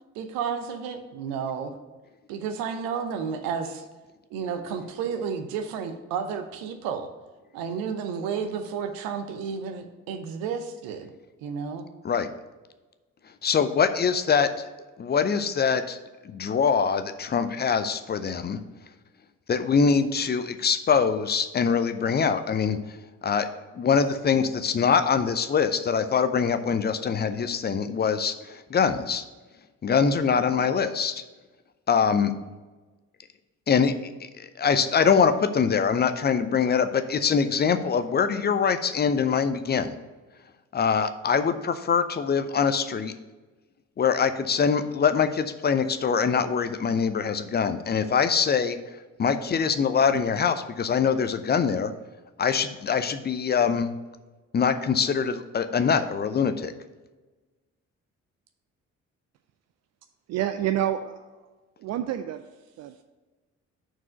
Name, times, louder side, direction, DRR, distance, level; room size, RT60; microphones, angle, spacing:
voice 1, 0.2-1.7 2.3-3.8 4.3-7.1 7.5-11.1 11.4-11.8, right 6 dB, 65° right, 7 dB, 0.9 m, -31 dB
voice 2, 13.4-14.5 15.0-16.0 16.2-18.6 19.5-22.8 23.2-23.5 23.7-29.2 29.8-31.2 31.9-32.3 33.7-33.9 34.4-39.9 40.7-43.1 44.0-48.8 49.2-51.9 52.4-53.9 54.5-56.7, left 6 dB, 25° left, 10 dB, 0.6 m, -23 dB
voice 3, 60.3-61.4 61.8-62.4 62.8-63.0, right 11 dB, 45° right, 9 dB, 0.4 m, -28 dB
5.9 x 4.6 x 6.3 m, 1.2 s
figure-of-eight pair, 40°, 38 cm